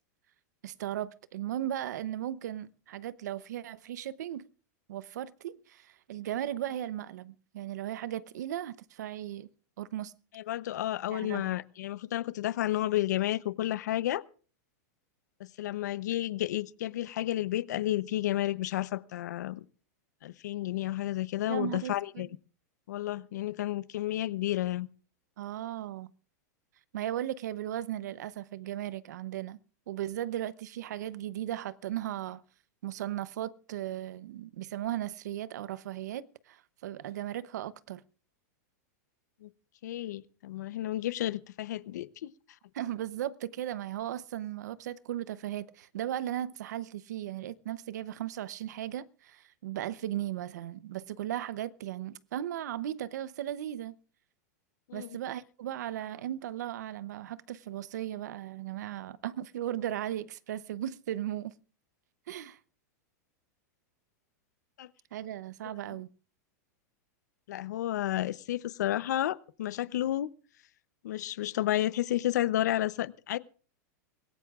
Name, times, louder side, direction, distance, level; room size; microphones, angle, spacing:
voice 1, 0.6-4.5 4.9-9.5 9.8-10.1 11.1-11.5 21.5-22.2 25.4-26.1 26.9-29.6 29.9-32.4 32.8-38.0 42.7-54.0 54.9-61.5 62.3-62.6 65.1-66.1, right 12 dB, 80° right, 0.8 m, -36 dB
voice 2, 10.3-14.2 15.4-19.6 20.2-22.3 22.9-24.9 39.4-39.5 39.8-42.3 54.9-55.2 64.8-64.9 65.6-65.7 67.5-70.3 71.0-73.4, left 13 dB, 80° left, 0.8 m, -31 dB
23.5 x 17.5 x 2.4 m
supercardioid pair, 140°, 9 cm